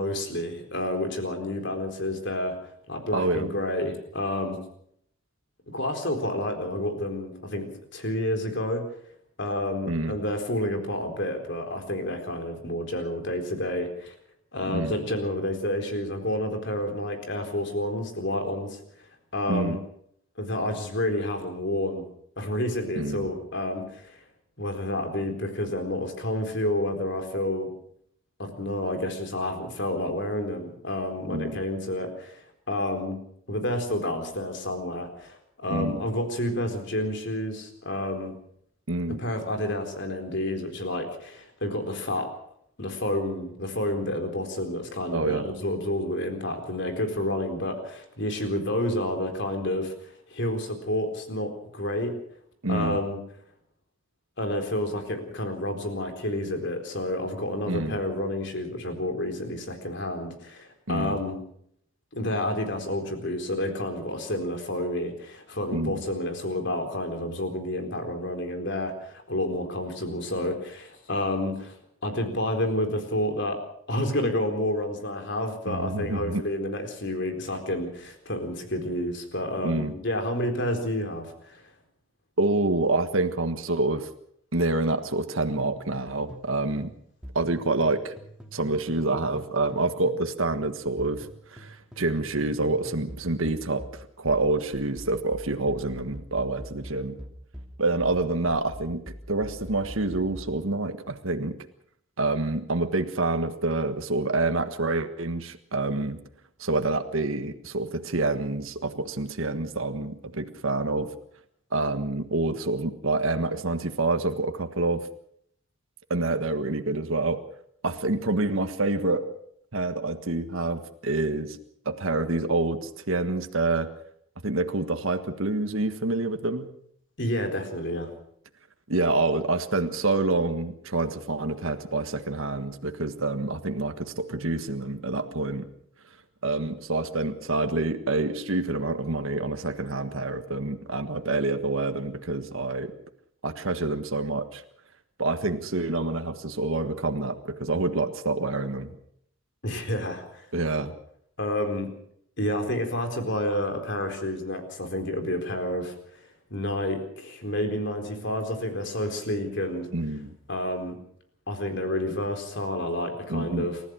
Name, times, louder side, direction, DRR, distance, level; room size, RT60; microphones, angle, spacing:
voice 1, 0.0-2.6 2.9-4.6 5.7-8.8 9.4-14.1 14.5-18.8 19.3-19.8 20.4-22.0 22.4-24.2 24.6-27.7 28.4-33.2 33.5-38.3 39.1-42.3 42.8-49.9 50.3-52.1 52.7-53.2 54.4-61.4 62.1-71.8 72.0-73.6 73.9-81.6 127.2-128.1 149.6-150.5 151.4-151.9 152.4-155.9 156.5-159.9 160.5-161.0 161.5-163.8, left 1 dB, 55° left, 6 dB, 4.1 m, -29 dB
voice 2, 3.1-3.5 9.9-10.2 14.7-15.0 19.5-19.8 23.0-23.3 31.3-31.6 35.7-36.0 38.9-39.2 45.1-45.5 52.6-53.0 57.7-58.0 60.9-61.2 65.7-66.0 75.7-76.4 79.6-79.9 82.4-84.1 84.5-86.9 87.3-88.1 88.5-97.2 97.8-101.6 102.2-106.2 106.6-111.1 111.7-115.1 116.1-117.4 117.8-119.3 119.7-121.6 121.8-123.9 124.4-126.7 128.9-135.7 136.4-142.9 143.4-144.6 145.2-148.9 150.5-150.9 159.9-160.4 163.3-163.7, right 2 dB, 75° right, 8 dB, 1.5 m, -27 dB
sound 1, 85.6-86.5 86.8-90.2 90.5-100.6, equal, 5° right, 2.4 m, -44 dB
29.0 x 14.5 x 6.2 m, 0.67 s
head